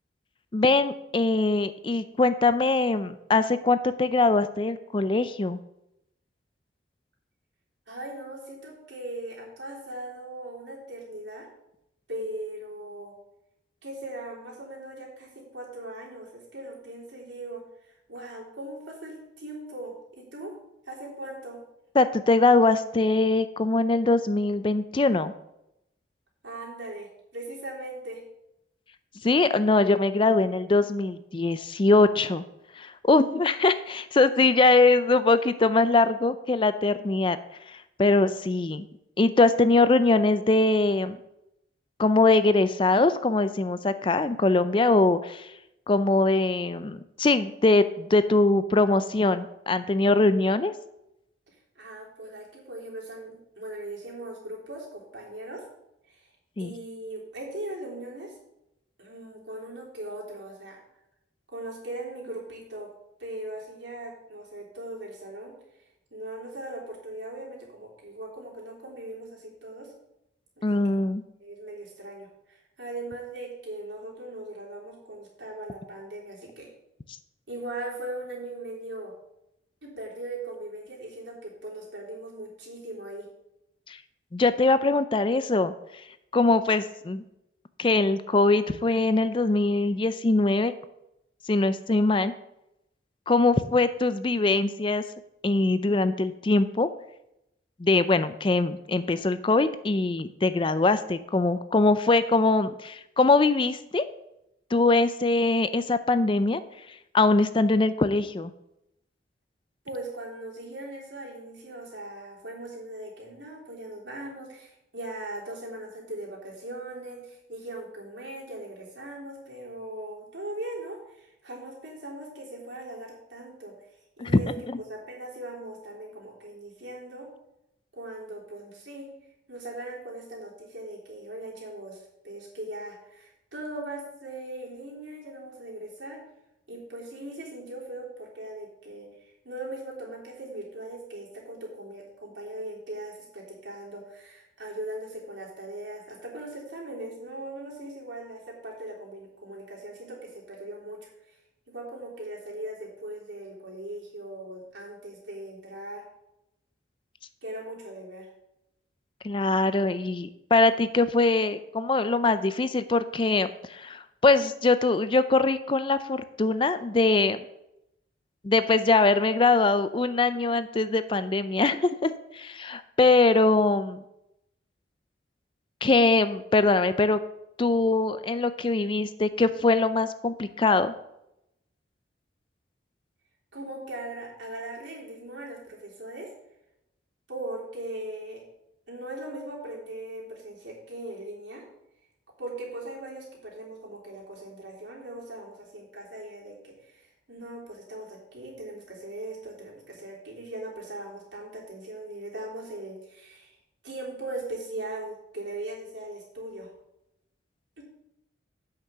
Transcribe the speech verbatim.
Ven, eh, y cuéntame, ¿hace cuánto te graduaste del colegio? Ay, no, siento que ha pasado una eternidad, pero ¿qué será? Más o menos ya casi cuatro años. Es que lo pienso y digo, wow, ¿cómo pasa el tiempo? ¿Y tú? ¿Hace cuánto? O sea, tú te graduaste como en el dos mil veintiuno. Ándale, precisamente. ¿Sí? No, yo me gradué en el dos mil dieciocho. Uf, eso sí ya es un poquito más largo que la eternidad, pero sí. ¿Y tú has tenido reuniones de como de egresados, como decimos acá en Colombia, o como de, sí, de, de tu promoción? ¿Han tenido reuniones? Ah, pues aquí, por ejemplo, son, bueno, le decimos grupos, compañeros, Sí. y he tenido reuniones mm, con uno que otro, o sea, con los que era en mi grupito, pero así ya, no sé, todos del salón. No, no se da la oportunidad, obviamente como que igual como que no convivimos así todos, así que Mm, es medio extraño. Además de que nosotros nos graduamos cuando estaba la pandemia, así que igual fue un año y medio perdido de convivencia, diciendo que pues nos perdimos muchísimo ahí. yo te iba a preguntar eso, como pues que el COVID fue en el dos mil diecinueve, si no estoy mal. ¿Cómo fue tus vivencias eh, durante el tiempo de, bueno, que em- empezó el COVID y te graduaste? ¿Cómo, cómo fue, cómo, cómo viviste tú ese, esa pandemia aún estando en el colegio? Pues cuando nos dijeron eso al inicio, o sea, fue emocionante de que no, pues ya nos vamos, ya dos semanas antes de vacaciones, dijeron que un mes, ya regresamos, pero todo bien, ¿no? Jamás pensamos que se fuera a alargar tanto. Y es que pues apenas íbamos también como que iniciando, cuando pues sí, nos agarran con esta noticia de que, oigan chavos, pues que ya todo va a ser en línea, ya no vamos a regresar. Y pues sí, se sintió feo porque era de que no es lo mismo tomar clases virtuales que estar con tu comi- compañero en clases, platicando, ayudándose con las tareas, hasta con los exámenes. No, no, no sé, es igual esa parte de la comu- comunicación. Siento que se perdió mucho. Igual como que las salidas después del colegio, antes de entrar, queda mucho de ver. Claro, y para ti, ¿qué fue como lo más difícil? Porque pues yo, tu, yo corrí con la fortuna de, de pues ya haberme graduado un año antes de pandemia. Pero que, perdóname, pero tú en lo que viviste, ¿qué fue lo más complicado? Como que agra- agarrarle el ritmo a los profesores porque no es lo mismo aprender en presencial que en línea, porque pues hay varios que perdemos como que la concentración, luego estábamos así en casa y era de que, no, pues estamos aquí, tenemos que hacer esto, tenemos que hacer aquello, y ya no prestábamos tanta atención ni le dábamos el tiempo especial que debería de ser al estudio.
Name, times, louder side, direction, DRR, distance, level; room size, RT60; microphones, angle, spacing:
voice 1, 0.5-5.6 22.0-25.3 29.2-32.4 32.8-37.4 37.7-38.9 39.2-41.2 42.0-45.5 45.9-50.7 56.6-56.7 70.6-71.2 83.9-84.0 84.3-85.7 86.3-87.2 87.8-90.7 91.5-92.3 93.3-95.0 95.4-96.9 97.8-104.0 104.7-106.6 107.1-108.5 124.2-124.3 159.2-167.4 168.4-174.0 175.8-177.2 177.6-180.9, left 3 dB, 25° left, 13 dB, 0.4 m, -22 dB
voice 2, 7.9-11.5 12.1-13.1 13.8-20.6 20.8-21.6 26.4-28.2 51.5-55.6 56.1-56.3 56.6-58.3 59.0-60.8 61.5-62.9 63.2-65.5 66.1-69.9 70.6-70.8 71.4-76.7 77.5-79.1 79.8-83.3 109.8-123.7 124.2-127.3 127.9-129.1 129.5-136.2 136.7-151.4 151.7-156.0 157.4-158.3 183.5-186.3 187.3-188.4 188.9-191.6 192.4-203.6 203.8-206.7 207.8-207.9, right 1 dB, 85° right, -3 dB, 3.4 m, -39 dB
8.4 x 5.9 x 6.7 m, 0.85 s
head